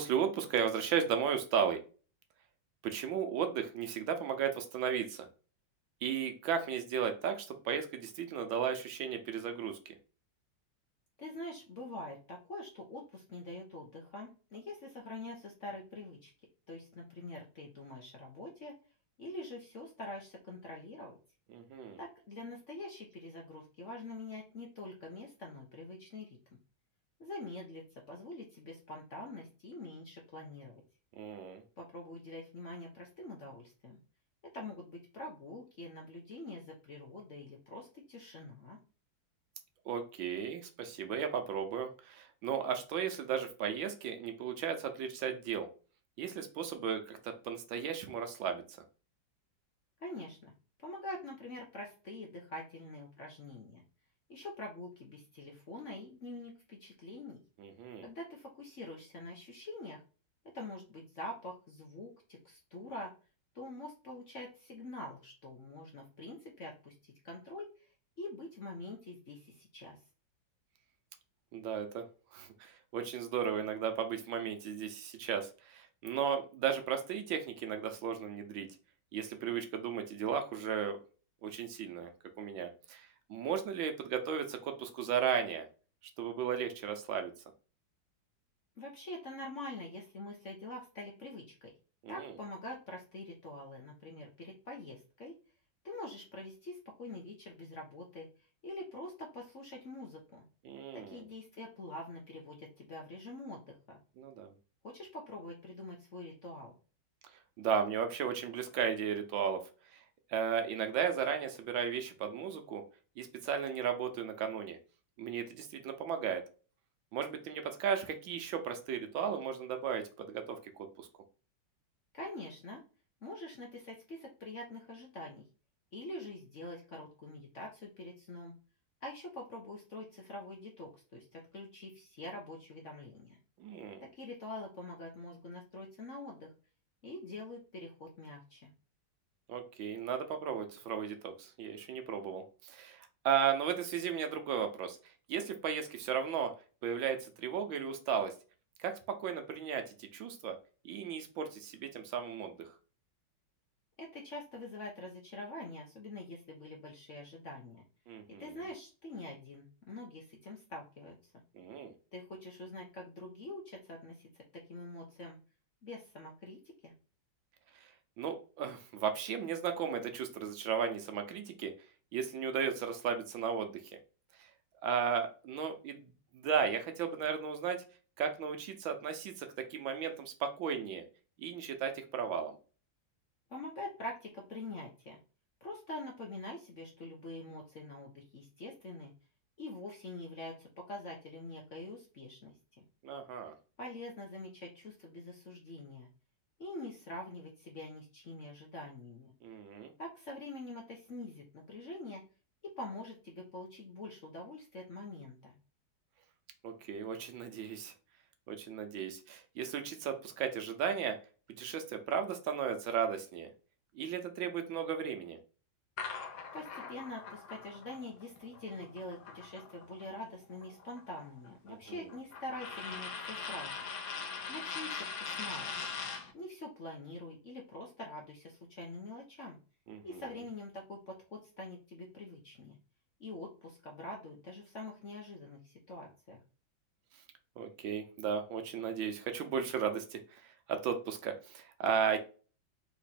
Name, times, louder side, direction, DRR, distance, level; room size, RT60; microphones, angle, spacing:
voice 1, 0.0-1.8 2.8-5.3 6.0-9.9 21.5-22.0 31.2-31.6 39.9-45.7 46.2-48.8 57.6-58.1 71.5-72.0 72.3-78.7 79.1-81.0 81.4-82.1 82.4-85.7 86.2-87.3 92.0-92.3 100.6-101.2 104.2-104.5 107.6-109.6 110.3-112.8 113.2-114.8 115.2-116.4 117.1-120.7 133.6-134.0 139.5-145.0 145.3-146.5 146.8-148.3 148.8-150.6 150.8-152.5 158.1-158.5 161.5-161.9 168.2-171.7 172.1-173.8 174.4-174.5 174.8-177.8 178.2-181.0 181.4-182.6 193.0-193.5 199.4-199.9 206.6-207.9 208.5-211.2 211.6-213.5 213.9-215.4 221.7-222.1 229.9-230.2 237.6-242.2, right 7 dB, 75° right, 7 dB, 1.5 m, -35 dB
voice 2, 11.2-16.3 16.7-18.7 19.2-21.1 22.0-26.4 27.2-30.8 31.8-34.0 34.5-38.8 50.0-50.5 50.8-53.8 54.3-57.4 58.0-60.0 60.5-63.1 63.5-67.9 68.2-70.0 88.8-91.7 92.1-95.3 95.8-98.3 98.6-100.4 100.9-104.0 104.8-106.7 122.1-122.8 123.2-125.4 125.9-128.6 129.0-133.4 134.0-136.5 137.0-138.7 154.0-157.8 158.4-161.2 162.1-164.2 164.5-165.4 165.8-166.9 183.5-185.2 185.6-189.1 189.6-192.6 193.8-196.1 196.6-199.3 200.0-202.2 202.6-205.5 216.5-223.8 224.5-225.9 226.3-229.6 230.0-232.8 233.2-236.4, left 2 dB, 50° left, 0 dB, 0.9 m, -45 dB
sound 1, 216.0-220.0 220.3-226.3, left 5 dB, 75° left, 1.4 m, -42 dB
4.2 x 3.0 x 4.1 m, 0.35 s
omnidirectional pair, 2.2 m